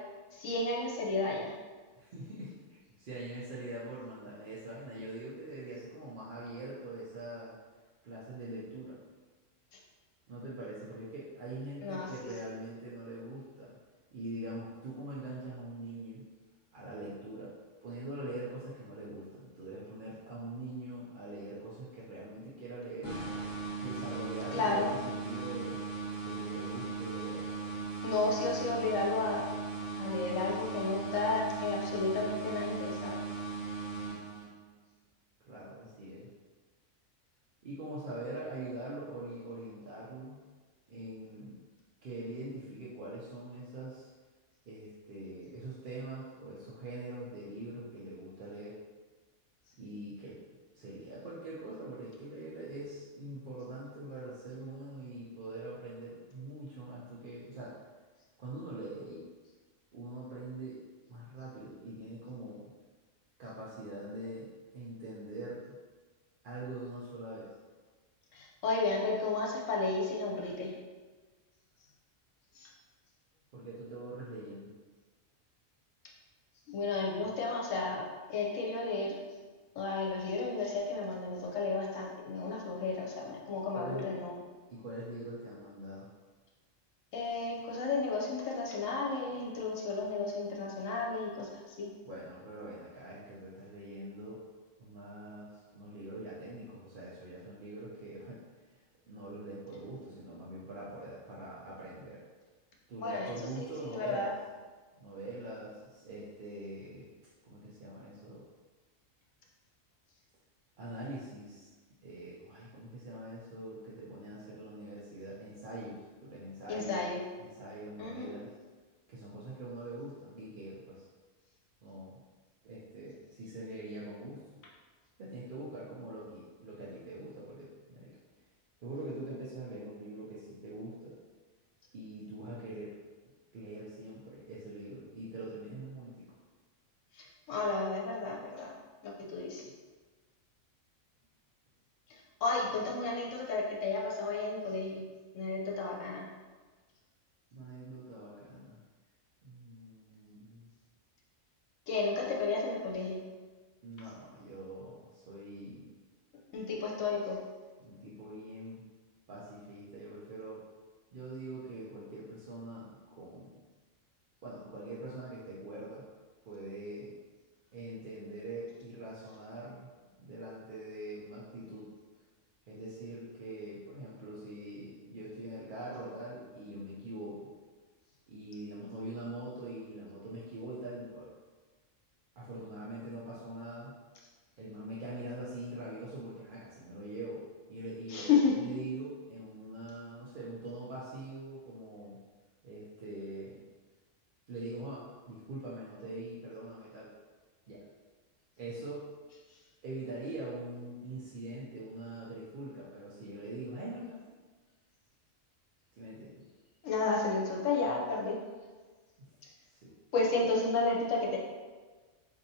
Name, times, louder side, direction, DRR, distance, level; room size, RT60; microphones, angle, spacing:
voice 1, 0.3-1.5 9.7-9.8 11.8-12.1 24.5-24.9 28.0-29.5 30.0-33.2 68.3-70.7 72.5-72.7 76.7-79.1 79.8-84.4 87.1-91.9 103.0-104.3 116.7-117.2 118.0-118.3 137.1-138.7 139.0-139.6 142.4-145.0 145.3-146.3 151.9-153.2 156.5-157.4 188.1-188.5 206.8-208.4 210.1-211.4, left 3 dB, 75° left, -2 dB, 1.0 m, -32 dB
voice 2, 1.9-7.5 8.0-9.0 10.3-13.8 14.1-16.2 16.7-17.5 17.8-23.3 23.8-25.8 26.2-27.5 35.5-36.3 37.6-40.4 40.9-41.6 42.0-44.1 44.7-48.8 49.8-50.4 50.7-57.8 58.4-59.2 59.9-60.8 61.1-62.6 63.4-65.8 66.4-67.5 73.5-74.7 83.7-84.1 84.7-86.1 92.0-94.4 94.8-98.4 98.7-98.8 99.1-102.2 102.9-104.3 104.9-107.1 107.4-108.4 110.8-111.7 112.0-117.0 117.4-118.5 119.1-121.0 121.8-122.2 122.6-124.5 125.2-128.1 128.8-131.2 131.9-132.9 133.5-136.3 147.5-148.8 149.4-150.7 153.8-155.9 157.8-158.8 159.3-160.6 161.1-163.5 164.4-166.0 166.5-167.1 167.7-169.9 170.2-171.9 172.7-177.5 178.3-181.3 182.4-183.9 184.6-187.4 187.7-192.2 192.6-193.6 194.5-197.1 197.7-197.8 198.6-199.1 199.8-204.2 205.9-206.4 209.2-209.3 209.7-209.9, right 2 dB, 55° right, -7 dB, 0.6 m, -43 dB
sound 1, 23.0-34.7, right 4 dB, 35° left, 1.2 m, -38 dB
4.1 x 2.7 x 2.7 m, 1.4 s
omnidirectional pair, 1.3 m